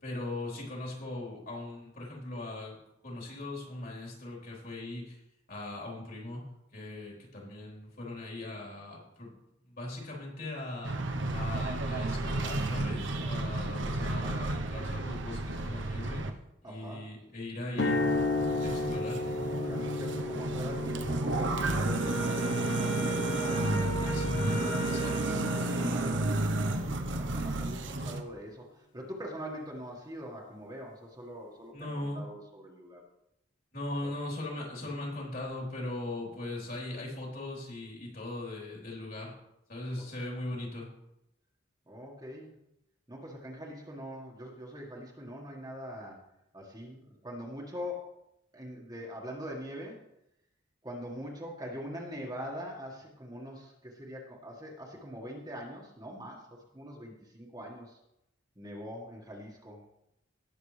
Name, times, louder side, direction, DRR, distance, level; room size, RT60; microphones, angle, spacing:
voice 1, 0.0-2.8 3.0-5.2 5.5-6.4 6.7-9.3 9.7-11.0 11.3-16.2 16.6-18.0 18.6-19.2 24.0-26.0 31.7-32.2 33.7-39.3 39.7-40.9, left 1 dB, 50° left, -3 dB, 3.9 m, -39 dB
sound 1, 10.8-16.3 17.8-28.2, right 2 dB, 70° right, 0.9 m, -32 dB
voice 2, 16.6-17.1 19.7-24.3 25.8-26.6 27.1-33.1 34.0-34.1 40.0-40.1 40.6-40.8 41.9-42.6 43.1-46.3 46.5-48.2 48.5-50.1 50.8-58.0 58.5-59.8, equal, 20° right, -1 dB, 1.7 m, -43 dB
sound 2, 17.7-25.7, left 3 dB, 65° left, 1.2 m, -35 dB
Wind instrument woodwind instrument, 21.9-26.2, right 2 dB, 35° left, 2.0 m, -37 dB
18.5 x 7.2 x 3.3 m, 0.85 s
head